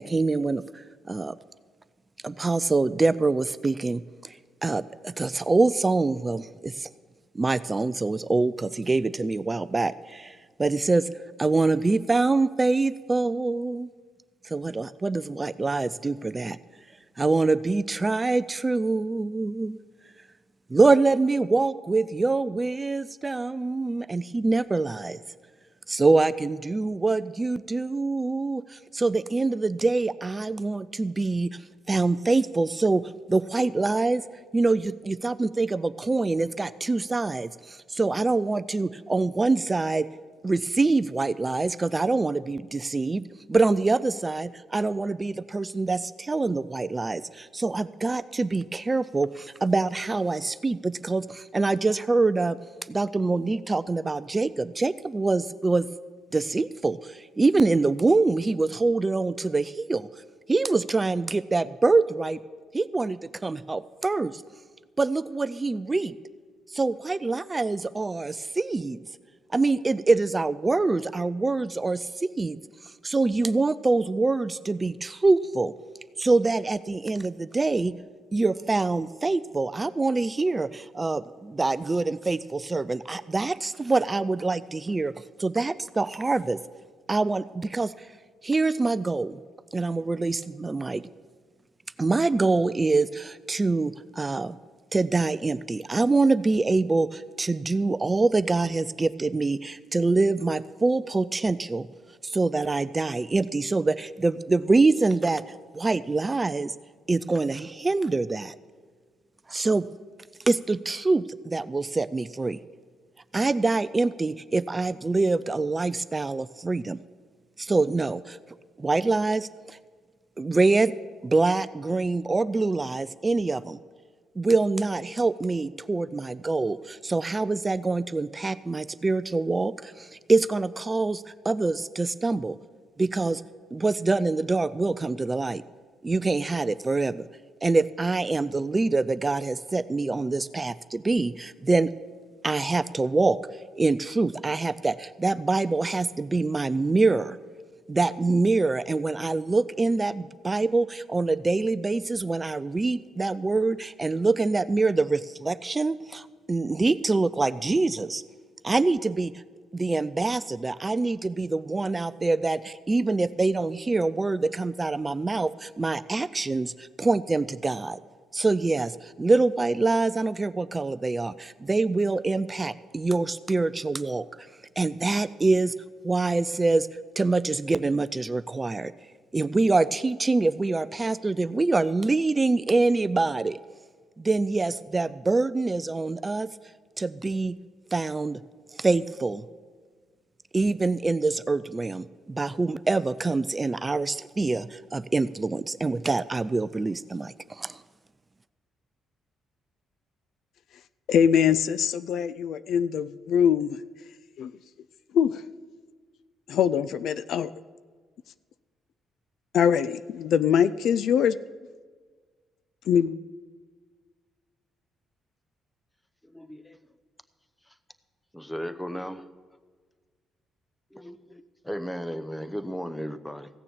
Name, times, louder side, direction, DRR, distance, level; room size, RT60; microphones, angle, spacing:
voice 1, 0.0-1.3 2.2-4.3 4.6-6.9 7.3-11.1 11.4-13.9 14.4-16.6 17.2-19.8 20.7-25.2 25.9-31.6 31.9-34.2 34.5-40.1 40.4-43.2 43.5-52.6 52.9-55.9 56.3-60.1 60.5-62.4 62.7-64.4 65.0-66.2 66.7-69.0 69.5-72.6 73.0-75.7 76.2-77.9 78.3-85.1 85.4-86.6 87.1-87.9 88.4-89.4 89.7-91.0 92.0-94.6 94.9-101.9 102.2-105.4 105.7-106.7 107.1-108.6 109.5-109.9 110.5-112.6 113.3-117.0 117.6-118.4 118.8-119.8 120.4-120.9 121.2-123.8 124.4-132.6 133.0-133.4 133.7-135.6 136.0-137.3 137.6-141.9 142.4-143.4 143.7-147.4 147.9-158.2 158.6-159.3 159.7-168.0 168.3-174.3 174.8-175.7 176.0-176.9 177.2-178.9 179.3-183.6 184.2-186.5 187.0-187.6 187.9-188.4 188.8-189.5 190.5-197.8, right 3 dB, 25° right, 15 dB, 0.4 m, -25 dB
voice 2, 201.1-203.8 204.4-204.5 205.1-205.4 206.5-207.5 209.5-211.4 212.9-213.2, left 8 dB, 75° left, 15 dB, 0.4 m, -23 dB
voice 3, 216.2-216.8 218.3-219.3 220.9-223.5, equal, 5° left, 12 dB, 0.7 m, -36 dB
16.0 x 6.8 x 7.3 m, 1.5 s
cardioid pair, 90°, 0 cm